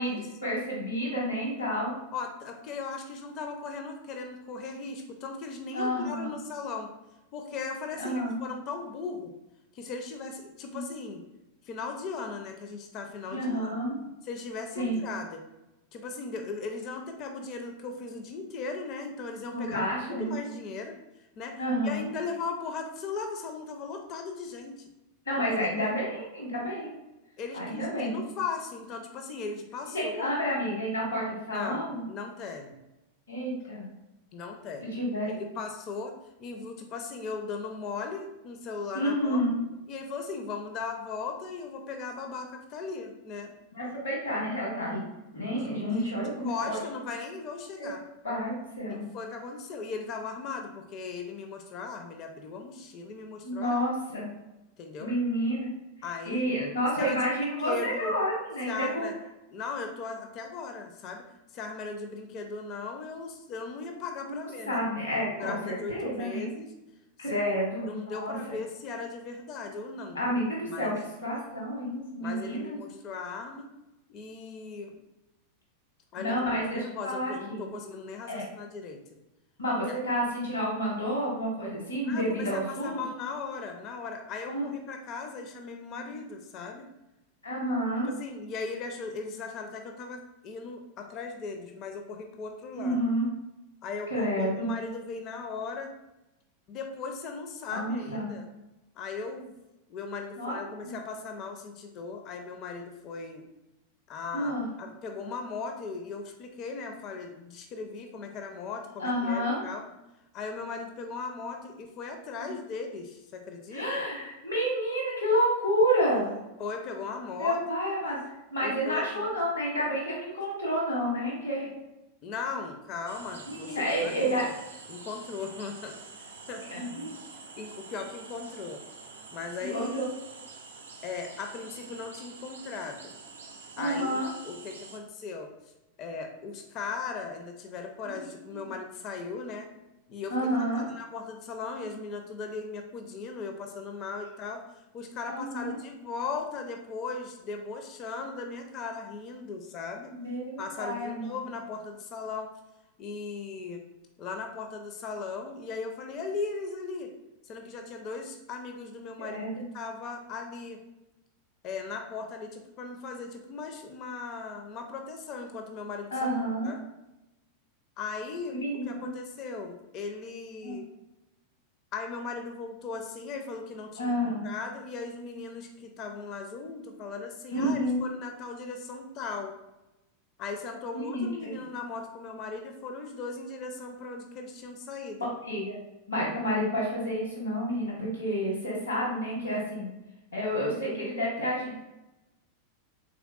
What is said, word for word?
E despercebida, né, e tal. Ó, é porque eu acho que eles não estavam correndo, querendo correr risco, tanto que eles nem entraram no Aham, salão. Porque eu falei assim, eles aham, foram tão burros que se eles tivessem, tipo assim, final de ano, né? Que a gente tá final de ano. aham, Se eles tivessem sim. entrado, tipo assim, deu- eles iam ter pego o dinheiro que eu fiz o dia inteiro, né? Então eles iam pegar Caixa? muito mais dinheiro, né? E ainda Aham. levar uma porrada de celular, que o salão tava lotado de gente. Não, mas ainda bem, ainda bem. Eles Ainda quis ir no bem. fácil, então, tipo assim, eles E tem passou. câmera, amiga, aí na porta do Não, salão? não teve. Eita, Não se teve. Ele tivesse. passou e viu, tipo assim, eu dando mole com o celular na mão. Uhum. E ele falou assim: vamos dar a volta e eu vou pegar a babaca que tá ali, né? Vai aproveitar, né, que ela tá aí. Nem, gente, De olha como costa, pode. não vai nem ver eu chegar. Pai do E céu. foi o que aconteceu. E ele tava armado, porque ele me mostrou a arma. Ele abriu a mochila e me mostrou a arma, Nossa, entendeu? menina. Aí, E, se nossa, eu era de imagino você brinquedo, agora, se a menina. arma. Tipo, Não, eu tô até agora, sabe? Se a arma era de brinquedo ou não, eu, eu não ia pagar pra não ver, né? sabe. É, com Grávida de oito certeza, amiga. meses, se Credo, não deu para ver nossa. se era de verdade ou não. Amiga do céu, que Mas, situação, hein? mas ele me Menina. mostrou a arma e. Ai, eu Não, tô muito mas deixa eu te nervosa, eu falar tô- não tô aqui. conseguindo nem raciocinar É, direito. mas você tá sentindo alguma dor, alguma coisa assim, Ah, eu devido comecei a ao passar mal susto? na hora, na hora. Aí eu corri pra casa e chamei meu marido, sabe? Tipo Aham. assim, e aí ele achou, eles acharam até que eu tava indo atrás deles, mas eu corri pro outro lado. Uhum. Aí eu corri, meu Credo. marido veio na hora. Depois você não sabe Nossa. ainda. Aí eu, meu marido foi, eu comecei a Nossa. passar mal, senti dor. Aí meu marido foi, a, a- Ah. pegou uma moto e eu expliquei, né? Eu falei, descrevi como é que era a moto, como é que era e Aham. tal. Aí o meu marido pegou uma moto e foi atrás deles, você acredita? Menina, que loucura! Foi, pegou uma Meu moto pai, mas, e mas ele não foi achou atrás. não, né? Ainda bem que ele não encontrou não, né? Que, Não, calma, vou menina, chegar. ele, ele- Encontrou. O pior que encontrou. Mas aí, encontrou. é, a princípio não tinha encontrado. Aí, Aham. o que que aconteceu? É, os caras ainda tiveram coragem, tipo, meu marido saiu, né? E eu fiquei sentada na Aham. porta do salão e as meninas tudo ali me acudindo, eu passando mal e tal. Os caras passaram de Aham. volta depois, debochando da minha cara, rindo, sabe? Meu Passaram pai, de novo amigo. na porta do salão e lá na porta do salão, e aí eu falei, ali, eles ali. Sendo que já tinha dois amigos do meu marido que Credo. estavam ali é, na porta ali, tipo, pra me fazer, tipo, uma, uma, uma proteção enquanto meu marido saía, né? Aham. Aí, o que Menina. aconteceu? Ele. Aí, meu marido voltou assim, aí falou que não tinha Ah. encontrado, e aí os meninos que estavam lá junto falaram assim: ah, eles foram Uhum. na tal direção tal. Aí sentou um outro Menina. menino na moto com meu marido e foram os dois em direção para onde que eles tinham Ô, saído. amiga, mas o marido pode fazer isso não, menina, porque você sabe, né, que assim, é, eu, eu sei que ele deve ter agido.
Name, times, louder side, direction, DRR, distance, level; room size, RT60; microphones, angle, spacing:
voice 1, 0.0-1.9 5.7-6.3 8.0-8.4 10.7-10.8 13.3-14.0 14.8-15.0 19.5-20.3 21.6-22.0 25.3-26.9 27.5-28.2 29.9-32.0 33.3-33.9 34.8-35.3 38.9-39.6 43.7-45.0 45.3-46.8 47.8-47.9 48.2-49.0 53.4-54.3 55.0-55.7 56.2-59.1 64.3-64.4 64.6-66.5 67.2-68.6 70.1-70.9 71.2-72.8 76.2-77.6 78.3-78.4 79.6-83.0 84.5-84.7 87.4-88.1 92.7-93.3 94.1-94.7 97.7-98.3 100.4-100.6 100.8-100.9 104.3-104.6 109.0-109.6 112.4-112.5 113.7-116.3 117.4-121.7 123.5-124.4 126.7-127.2 129.6-130.1 133.8-134.3 138.0-138.3 140.3-140.8 145.3-145.8 150.1-151.4 159.2-159.6 166.1-166.7 168.5-169.1 170.6-170.8 174.0-174.5 177.5-178.0 180.9-181.5 185.4-185.8 186.1-189.9 190.3-191.8, equal, 85° left, -3 dB, 1.1 m, -30 dB
voice 2, 2.1-6.9 7.3-9.3 9.7-11.2 11.6-13.8 14.2-15.4 15.9-24.9 25.7-26.0 27.4-30.3 31.5-32.8 34.3-34.8 35.3-36.1 36.4-39.4 39.9-43.5 45.5-48.0 48.9-53.8 54.8-55.1 56.0-56.5 57.0-58.1 58.6-59.1 59.5-61.2 61.5-64.8 65.3-66.7 67.3-67.5 67.9-70.2 70.7-71.0 72.2-73.7 74.1-74.9 76.1-79.0 79.9-80.0 82.0-86.9 88.0-93.0 93.8-95.9 96.7-98.5 99.0-99.5 99.9-103.4 104.1-109.8 110.3-113.8 116.6-117.8 118.6-119.4 122.2-124.4 124.9-126.6 127.6-128.8 129.3-129.9 131.0-133.1 133.8-135.5 136.0-139.7 140.1-140.4 140.9-144.6 144.9-150.1 150.6-152.5 153.0-153.8 154.2-157.1 157.4-159.5 159.7-160.8 161.6-166.1 166.6-166.8 168.0-170.8 171.9-174.1 174.4-179.5 180.4-185.3, left 4 dB, 35° left, 4 dB, 0.4 m, -38 dB
sound 1, 123.1-135.0, right 4 dB, 70° right, 0.4 m, -47 dB
3.6 x 3.4 x 2.3 m, 0.97 s
figure-of-eight pair, 90°, 0 cm